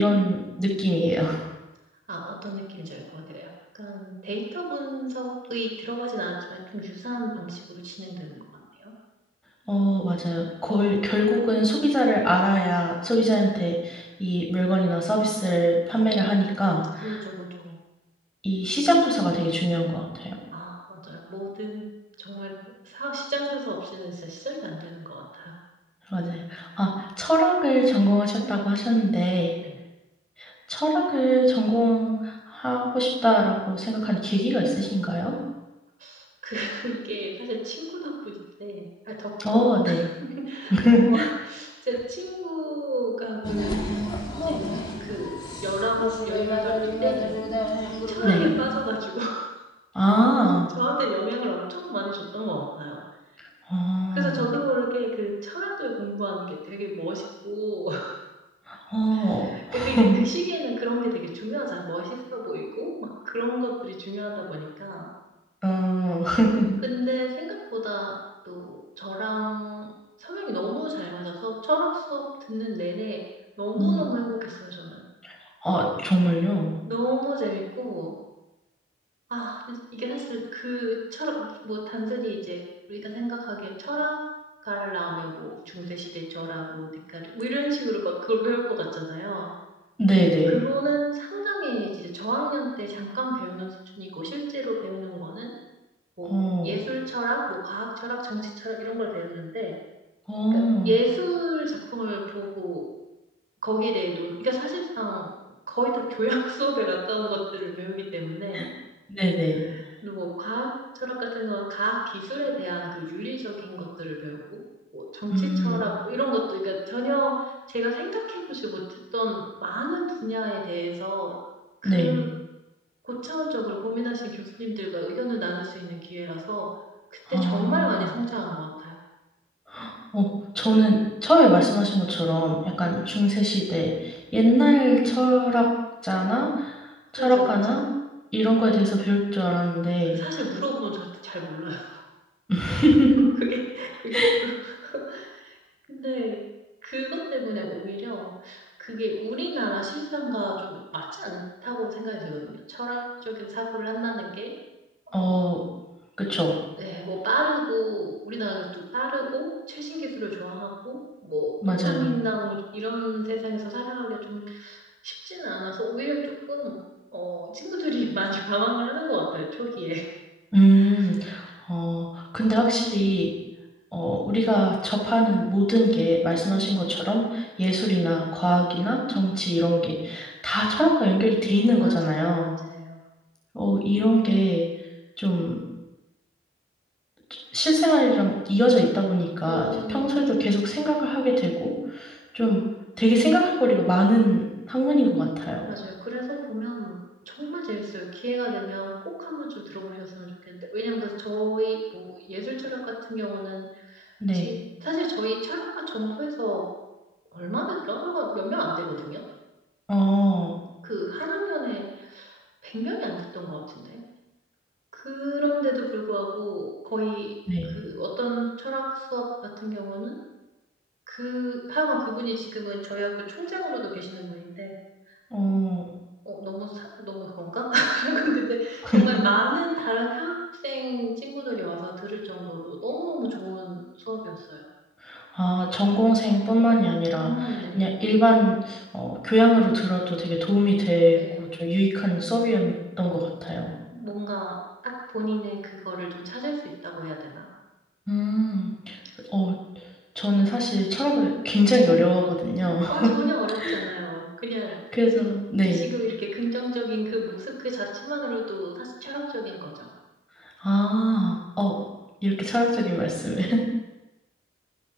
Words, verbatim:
이런 느낌이에요. 아 어떤 느낌인지 알 것 같아요. 약간 데이터 분석이 들어가진 않았지만 좀 유사한 방식으로 진행되는 것 같네요. 어 맞아요. 거의 결국은 소비자를 알아야 소비자한테 이 물건이나 서비스를 판매를 하니까 그렇죠 보통. 이 시장 조사가 되게 중요한 것 같아요. 아 맞아요. 뭐든 정말 사 시장 조사 없이는 진짜 시작이 안 되는 것 같아요. 맞아요. 아 철학을 전공하셨다고 하셨는데 네. 철학을 전공하고 싶다라고 생각한 계기가 있으신가요? 그게 사실 친구 덕분인데 아 덕분? 어 네. 어 제 친구가 이제 그 열아홉 열여덟 때는 철학에 네. 빠져 가지고 아. 저한테 영향을 엄청 많이 줬던 것 같아요. 그래서 아. 저도 모르게 그 철학을 공부하는 게 되게 멋있고 어. 근데 이제 그 시기에는 그런 게 되게 중요하잖아요. 멋있어 보이고 막 그런 것들이 중요하다 보니까. 어. 근데 생각보다 또 저랑 성향이 너무 잘 맞아서 철학 수업 듣는 내내 너무너무 음. 행복했어요 저는. 아 정말요? 너무 재밌고 아 이 이게 사실 그 철학 뭐 단순히 이제 우리가 생각하기에 철학가라면 뭐 중세 시대 철학 뭐 데카르 뭐 이런 식으로 막 그걸 배울 것 같잖아요. 네네. 그거는 상당히 이제 저학년 때 잠깐 배우는 수준이고 실제로 배우는 거는 뭐 어. 예술 철학, 뭐 과학 철학, 정치 철학 이런 걸 배우는데 그러니까 어. 예술 작품을 보고 거기에 대해 논 그러니까 사실상 거의 다 교양 수업에 가까운 것들을 배우기 때문에 네네. 그리고 뭐 과학 철학 같은 건 과학 기술에 대한 그 윤리적인 것들을 배우고 뭐 정치 철학 음. 뭐 이런 것도 그러니까 전혀 제가 생각해 보지 못했던 많은 분야에 대해서 네. 그 고차원적으로 고민하신 교수님들과 의견을 나눌 수 있는 기회라서 그때 정말 많이 아. 성장한 것 같아요. 어 저는 처음에 말씀하신 것처럼 약간 중세 시대 옛날 철학자나 그쵸, 철학가나 그쵸. 이런 거에 대해서 배울 줄 알았는데 사실 물어보면 저도 잘 몰라요. 그게 그게 또 근데 그것 때문에 오히려 그게 우리나라 실상과 좀 맞지 않다고 생각이 들거든요. 철학적인 사고를 한다는 게 어 그쵸. 네 뭐 빠르고 우리나라는 좀 빠르고 최신 기술을 좋아하고 뭐 맞아요. 도파민 나오는 이런 세상에서 살아가기가 좀 쉽지는 않아서 오히려 쪼끔 어 친구들이 많이 방황을 하는 것 같아요 초기에. 음. 어 근데 확실히 어 우리가 접하는 모든 게 말씀하신 것처럼 예술이나 과학이나 정치 이런 게 다 철학과 연결이 돼 있는 맞아요, 거잖아요. 맞아요. 어 이런 게 좀 실생활이랑 이어져 있다 보니까 이제 음. 평소에도 계속 생각을 하게 되고 좀 되게 생각할 거리가 많은 학문인 것 같아요. 맞아요. 그래서 보면 정말 재밌어요. 기회가 되면 꼭 한 번쯤 들어보셨으면 좋겠는데 왜냐면 그 저희 뭐 예술 철학 같은 경우는 지 네. 사실 저희 철학과 전부에서 얼마나 들어가가 몇 명 안 되거든요. 어. 그 한 학년에 백 명이 안 됐던 것 같은데. 그런데도 불구하고 거의 네. 그 어떤 철학 수업 같은 경우는 그 하여간 그분이 지금은 저희 학교 총장으로도 계시는 분인데 어. 어 너무 사 너무 그런가? 하여간 근데 정말 많은 다른 학생 친구들이 와서 들을 정도로 너무너무 좋은 수업이었어요. 아 전공생뿐만이 아니라 음 그냥 네. 일반 어 교양으로 들어도 되게 도움이 되고 네. 좀 유익한 수업이었던 것 같아요. 뭔가 딱 본인의 그거를 좀 찾을 수 있다고 해야 되나? 음. 어 저는 사실 철학을 굉장히 어려워하거든요. 어 전혀 어렵지 않아요. 그냥 그래서 네. 지식을 이렇게 긍정적인 그 모습 그 자체만으로도 사실 철학적인 거죠. 아. 어 이렇게 철학적인 말씀을.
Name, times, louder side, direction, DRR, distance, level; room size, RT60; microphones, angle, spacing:
voice 1, 0.0-1.4 9.7-17.2 18.4-20.4 26.1-29.5 30.4-35.4 39.4-40.1 40.7-41.3 48.2-48.5 49.9-50.7 53.7-54.4 58.7-60.2 65.6-66.8 73.8-74.0 75.2-75.3 75.6-76.7 90.0-90.6 96.2-96.7 100.3-100.9 108.5-108.7 109.1-109.7 115.3-115.8 121.8-122.2 127.3-128.1 129.7-130.3 130.5-135.7 136.0-136.8 137.1-137.9 138.3-140.2 142.5-143.3 144.1-144.4 155.1-155.6 156.2-156.6 161.6-162.1 170.5-173.3 173.9-182.5 183.5-184.7 185.2-185.6 187.5-192.6 193.0-195.7 204.2-204.5 209.9-210.5 217.5-217.7 225.3-225.9 228.9-229.2 235.0-237.3 237.7-243.7 248.1-249.0 249.3-249.5 250.2-253.1 253.6-253.8 255.0-255.8 260.6-261.8 262.2-263.6, equal, 5° left, -1 dB, 6.1 m, -22 dB
voice 2, 2.1-8.9 13.2-13.7 16.9-17.8 20.5-21.9 22.2-22.6 22.8-25.6 28.4-28.6 29.6-29.7 36.0-43.8 44.3-45.3 45.6-47.4 48.1-49.7 50.7-53.0 54.1-58.3 59.1-65.1 66.8-68.2 68.4-69.9 70.2-73.2 73.6-75.0 76.8-78.2 79.3-82.6 82.9-84.2 84.6-89.5 90.4-95.5 96.2-96.4 96.6-99.7 100.5-102.9 103.6-105.3 105.7-108.7 109.5-114.6 114.9-121.4 121.8-122.3 123.0-126.7 127.1-129.0 132.8-133.0 135.0-135.3 137.1-137.8 140.0-142.0 143.4-145.6 145.9-146.4 146.8-154.5 155.1-155.4 156.8-166.8 167.1-170.1 170.7-171.0 176.5-176.9 181.5-183.0 189.5-190.2 195.6-206.7 207.3-209.2 210.8-212.4 212.6-214.0 214.9-217.3 217.7-220.2 221.1-224.7 225.1-225.2 226.2-230.3 230.6-234.7 237.2-237.8 241.1-241.4 243.9-244.6 244.8-247.5 252.8-254.9 255.7-259.9, right 1 dB, 45° right, 3 dB, 4.5 m, -30 dB
sound 1, 43.4-48.9, left 1 dB, 25° left, 3.8 m, -29 dB
25.5 x 20.0 x 5.2 m, 0.99 s
head